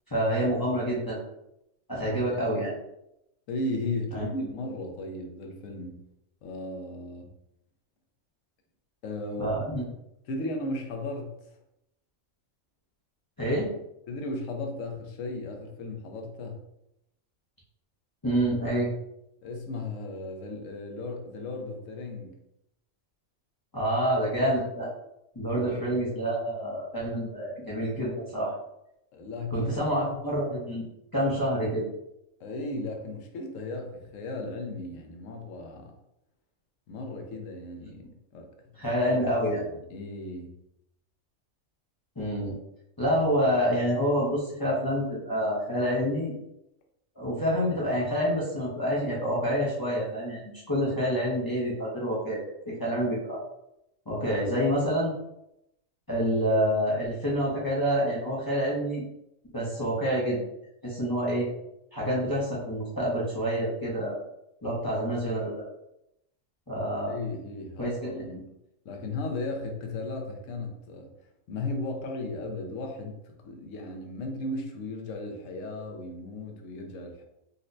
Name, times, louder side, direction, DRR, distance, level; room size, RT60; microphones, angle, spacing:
voice 1, 0.1-1.2 1.9-2.8 4.1-4.2 9.4-9.9 13.4-13.7 18.2-18.9 23.7-24.9 25.3-28.5 29.5-30.8 31.1-31.9 38.8-39.6 42.2-42.5 43.0-46.3 47.2-50.4 50.7-53.4 54.1-55.1 56.1-59.0 59.5-60.5 60.8-61.5 61.9-64.2 64.6-65.6 66.7-67.1 67.8-67.9, equal, 25° left, -7 dB, 0.5 m, -27 dB
voice 2, 3.5-6.1 6.4-7.3 9.0-9.6 10.3-11.6 14.1-16.6 19.4-22.4 25.5-26.0 29.1-29.9 32.4-35.9 36.9-38.0 38.3-38.5 38.9-40.5 67.1-68.5 68.8-71.1 71.5-77.2, left 2 dB, 75° left, 3 dB, 1.0 m, -36 dB
4.0 x 2.1 x 2.5 m, 0.83 s
omnidirectional pair, 1.4 m